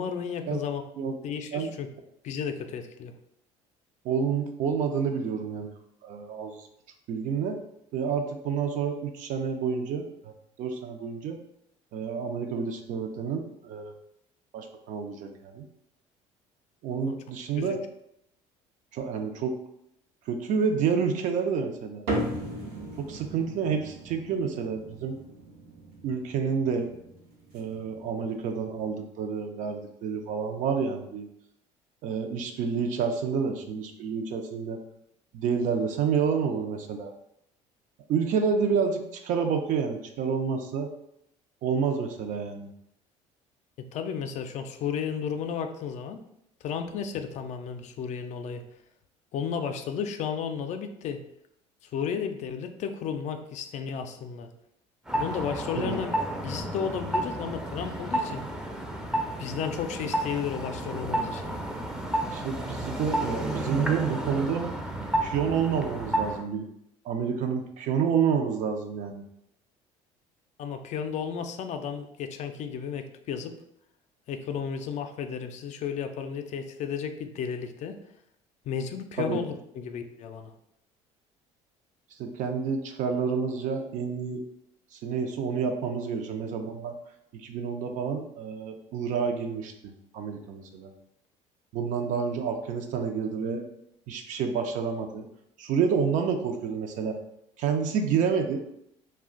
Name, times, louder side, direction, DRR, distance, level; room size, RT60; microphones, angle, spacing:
voice 1, 0.0-0.8 1.2-1.9 2.2-3.1 17.1-17.2 17.6-17.8 43.8-46.2 46.6-48.6 49.3-51.2 51.9-54.5 55.1-56.1 56.4-58.4 59.4-61.4 70.6-73.6 74.3-78.0 78.7-80.5, left 7 dB, 55° left, 7 dB, 0.4 m, -33 dB
voice 2, 4.0-5.7 6.0-6.7 7.1-7.6 7.9-10.3 10.6-11.4 11.9-13.9 14.5-15.6 16.8-17.8 18.9-19.6 20.3-22.0 23.0-25.2 26.0-26.9 27.5-31.3 32.0-34.8 35.3-37.1 38.1-40.9 41.6-42.7 55.7-56.0 62.3-64.7 65.2-66.7 67.0-69.2 79.2-79.4 82.2-84.4 84.9-86.9 87.3-89.7 90.1-90.9 91.7-93.6 94.1-95.3 95.6-97.2 97.6-98.6, right 6 dB, 60° right, 5 dB, 0.5 m, -29 dB
sound 1, 22.1-28.8, right 1 dB, 80° right, 0.8 m, -37 dB
sound 2, 55.1-66.4, right 1 dB, 5° right, 0.5 m, -31 dB
2.4 x 2.2 x 3.7 m, 0.76 s
supercardioid pair, 90°, 15 cm